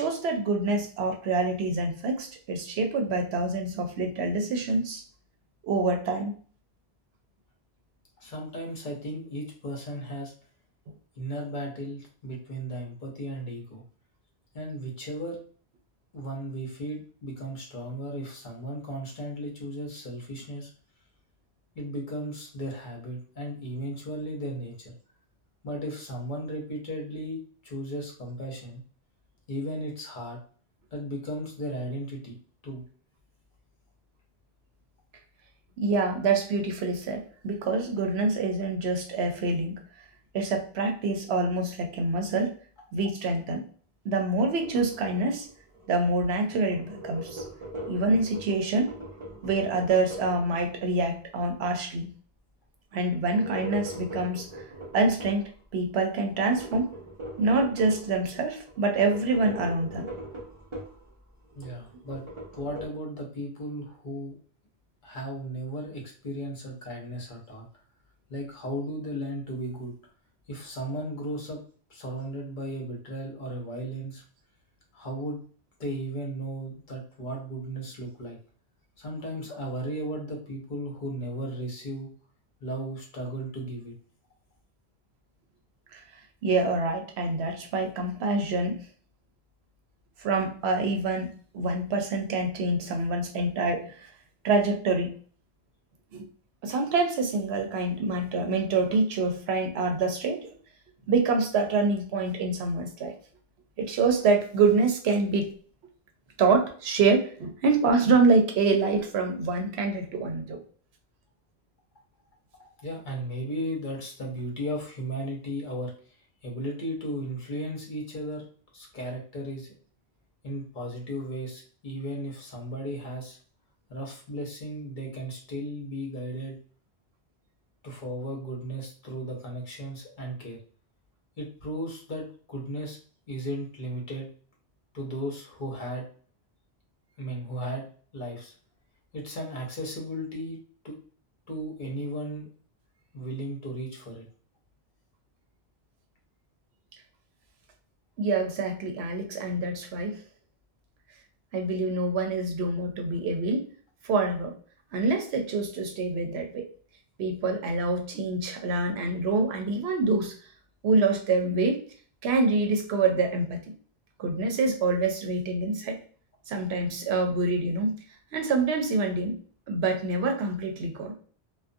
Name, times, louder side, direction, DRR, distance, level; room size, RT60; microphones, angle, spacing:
voice 1, 0.0-5.0 5.6-6.3 35.8-39.8 40.3-42.5 42.9-43.6 44.0-45.5 45.9-47.4 47.9-49.0 49.4-52.1 52.9-54.6 54.9-55.4 55.7-56.9 57.4-60.1 85.9-86.0 86.4-88.8 90.2-94.1 94.4-95.1 96.1-96.3 96.6-100.6 101.1-103.1 103.8-105.5 106.4-110.6 148.2-150.2 151.5-153.6 154.0-154.5 154.9-156.7 157.2-160.3 160.8-161.8 162.2-163.7 164.2-166.0 166.5-168.0 168.3-169.4 169.7-171.1, right 3 dB, 80° right, 4 dB, 0.8 m, -26 dB
voice 2, 8.2-10.3 11.2-13.8 14.5-15.4 16.1-20.7 21.8-24.9 25.6-28.8 29.5-30.4 30.9-32.4 32.6-32.8 61.6-62.2 62.5-64.4 65.0-67.7 68.3-69.9 70.5-71.6 71.9-74.2 74.9-75.4 75.8-78.4 79.0-82.1 82.6-83.9 112.6-115.9 116.4-118.5 118.7-119.7 120.4-123.4 123.9-126.6 127.8-130.6 131.4-133.0 133.3-134.3 134.9-136.0 137.2-137.9 138.1-138.5 139.1-140.6 140.8-140.9 141.5-142.5 143.1-144.2, equal, 50° left, 0 dB, 0.9 m, -35 dB
sound 1, 44.4-46.0 46.3-51.1 52.9-55.5 56.3-58.3 58.7-61.1 61.4-62.8, right 1 dB, 35° right, 0.5 m, -41 dB
2.4 x 2.2 x 2.5 m, 0.44 s
omnidirectional pair, 1.1 m